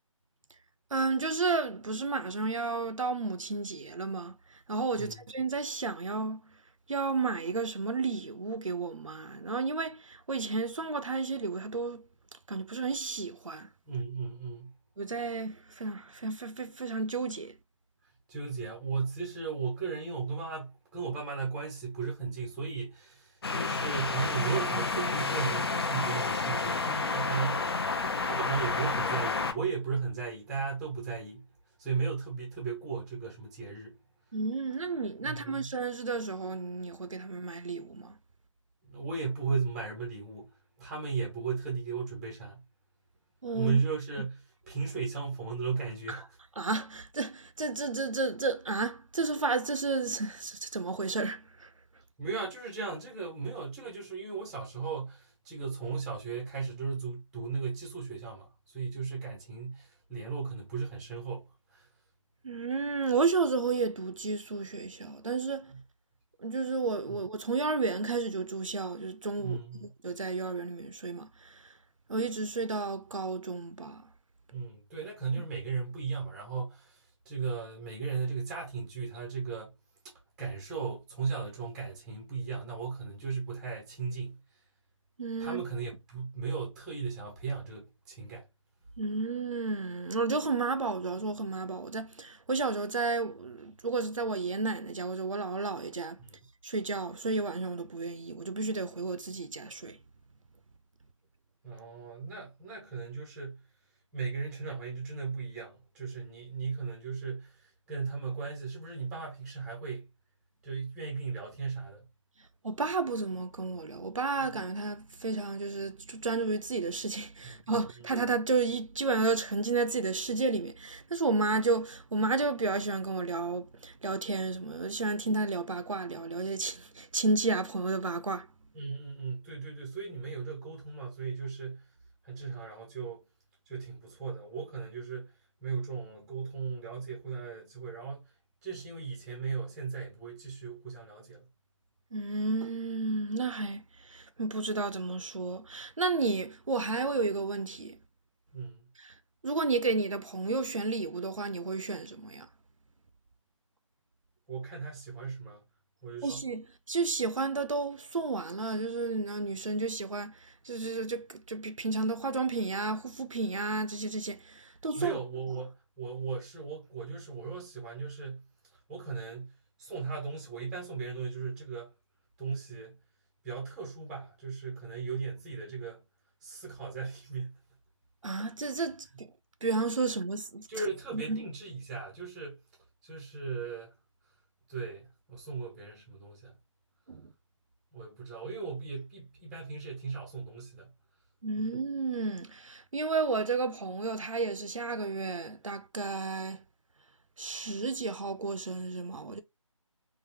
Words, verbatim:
嗯，就是不是马上要到母亲节了吗？然后我就在嗯最近在想要要买一个什么礼物给我妈，然后因为我以前送过她一些礼物，她都感觉不是很喜欢，嗯嗯嗯，我在非常非常非非非常纠结。纠结。我其实我个人，因为我跟妈妈跟我爸妈的关系不是很近，所以就是可能也没有怎么确定这个礼物送给我是什么。我可能基本上也不是很在意，我也不是很在意，大家都不在意，所以没有特别特别过这个什么节日。嗯，那你那他们嗯，生日的时候，你会给他们买礼物吗？我也不会买什么礼物，他们也不会特地给我准备啥，我们嗯就是萍水相逢那种感觉。啊，这这这这这这啊，这是发这是这这怎么回事儿？没有啊，就是这样。这个没有，这个就是因为我小时候，这个从小学开始都是读读那个寄宿学校嘛，所以就是感情联络可能不是很深厚。嗯，我小时候也读寄宿学校，但是就是我我我从幼儿园开始就住校，就是中午嗯就在幼儿园里面睡嘛，我一直睡到高中吧。嗯，对，那可能就是每个人不一样嘛。然后这个每个人的这个家庭给予他的这个感受，从小的这种感情不一样。那我可能就是不太亲近，他们嗯可能也不没有特意的想要培养这个情感。嗯，我就很妈宝，主要是我很妈宝。我在我小时候在，如果是在我爷爷奶奶家或者我姥姥姥爷家睡觉，睡一晚上我都不愿意，我就必须得回我自己家睡。哦，那那可能就是每个人成长环境就真的不一样，就是你你可能就是跟他们关系，是不是你爸爸平时还会就愿意跟你聊天啥的？我爸不怎么跟我聊，我爸感觉他非常就是专注于自己的事情，然后他他他就是一基本上都沉浸在自己的世界里面。但是我妈就我妈就比较喜欢跟我聊聊天什么的，我喜欢听她聊八卦，聊聊一些亲亲戚啊朋友的八卦。嗯嗯嗯，对对对，所以你们有这个沟通嘛，所以就是很正常，然后就就挺不错的。我可能就是没有这种沟通、了解、互相了解的机会，然后这是因为以前没有，现在也不会继续互相了解了。嗯，那还不知道怎么说。那你我还会有一个问题，嗯，如果你给你的朋友选礼物的话，你会选什么呀？我看他喜欢什么，我就说，我喜就喜欢的都送完了，就是你知道女生就喜欢，就是就就平平常的化妆品呀、护肤品呀这些这些都送没有，我我我我是我我就是我说喜欢就是我可能送他的东西，我一般送别人的东西就是这个东西比较特殊吧，就是可能有点自己的这个思考在里面。啊，这这比比方说什么特就是特别定制一下，就是就是对我送过别人什么东西啊，我也不知道，因为我也一一般平时也挺少送东西的。嗯，因为我这个朋友他也是下个月大概十几号过生日嘛，我就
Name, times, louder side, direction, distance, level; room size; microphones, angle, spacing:
voice 1, 0.9-6.5 6.9-12.0 12.5-13.7 15.0-17.5 34.3-38.1 43.4-43.8 46.1-46.2 46.6-51.7 62.4-65.7 66.4-71.6 72.1-74.1 85.2-85.6 89.0-96.2 96.6-100.0 112.6-128.5 142.1-148.0 149.0-149.1 149.4-152.5 156.2-165.2 178.2-179.3 179.6-180.7 181.1-181.5 187.1-187.3 191.4-196.6 197.4-199.4, right 3 dB, 75° right, 0.6 m, -32 dB
voice 2, 13.9-14.7 18.3-31.5 31.8-34.0 35.2-35.7 38.8-42.6 43.5-46.2 52.2-61.9 65.7-65.8 67.1-67.2 69.4-69.9 74.5-79.7 80.4-84.4 85.4-88.5 96.2-96.4 101.6-103.6 104.1-110.1 110.6-112.1 114.4-114.5 117.4-117.8 128.7-131.8 132.2-133.2 133.7-135.3 135.6-138.2 138.6-141.5 148.5-148.9 154.5-155.6 156.0-156.4 165.0-168.4 168.9-169.5 169.8-171.9 172.4-173.0 173.4-176.0 176.4-177.6 180.7-182.6 183.0-183.9 184.7-186.5 187.9-190.9 191.6-191.7, right 5 dB, 5° right, 0.6 m, -36 dB
sound 1, 23.4-29.5, left 3 dB, 45° left, 0.5 m, -30 dB
3.9 x 2.5 x 3.0 m
figure-of-eight pair, 155°, 17 cm